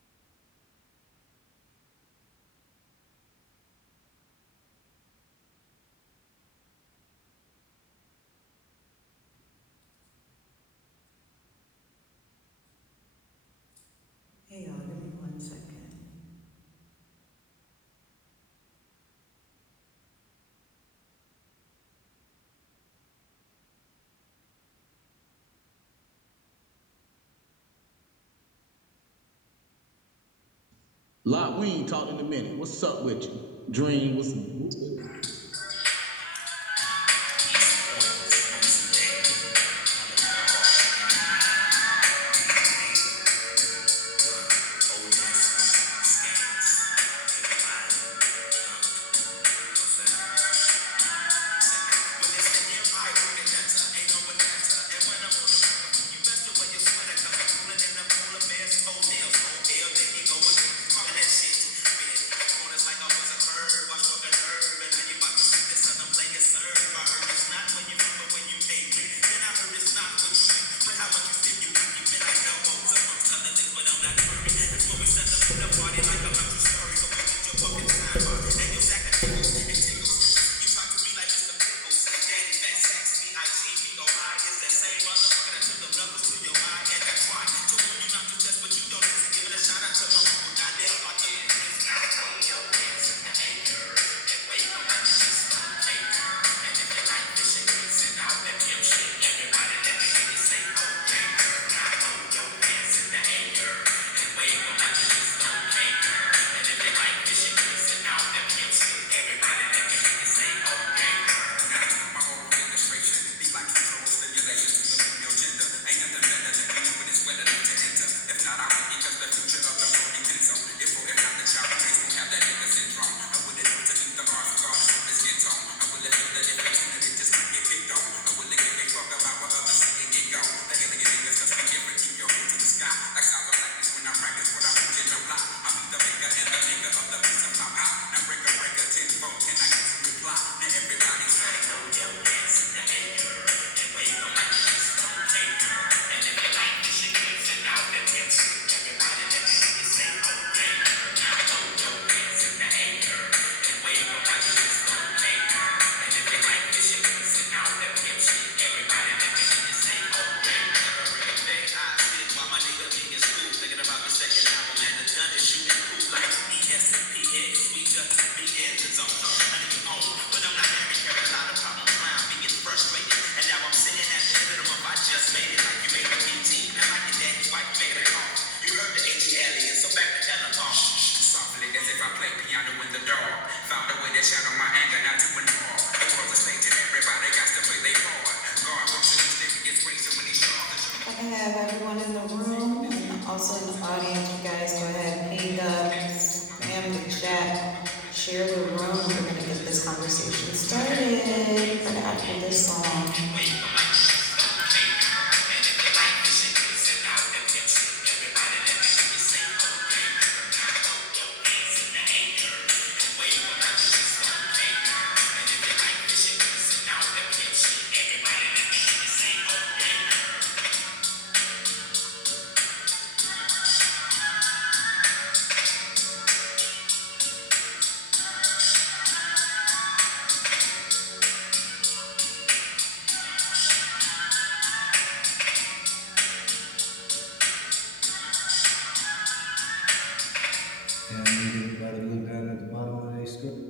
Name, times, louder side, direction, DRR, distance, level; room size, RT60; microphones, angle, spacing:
voice 1, 14.5-15.9 35.0-35.2 35.5-241.4, left 2 dB, 10° left, -2 dB, 2.4 m, -24 dB
voice 2, 31.2-33.4 33.7-35.1, right 2 dB, 60° right, 8 dB, 0.6 m, -28 dB
Writing, 74.0-80.0, equal, 35° right, 1.7 m, -32 dB
voice 3, 241.1-243.5, equal, 50° left, 4 dB, 1.0 m, -32 dB
18.0 x 7.3 x 4.5 m, 2.1 s
head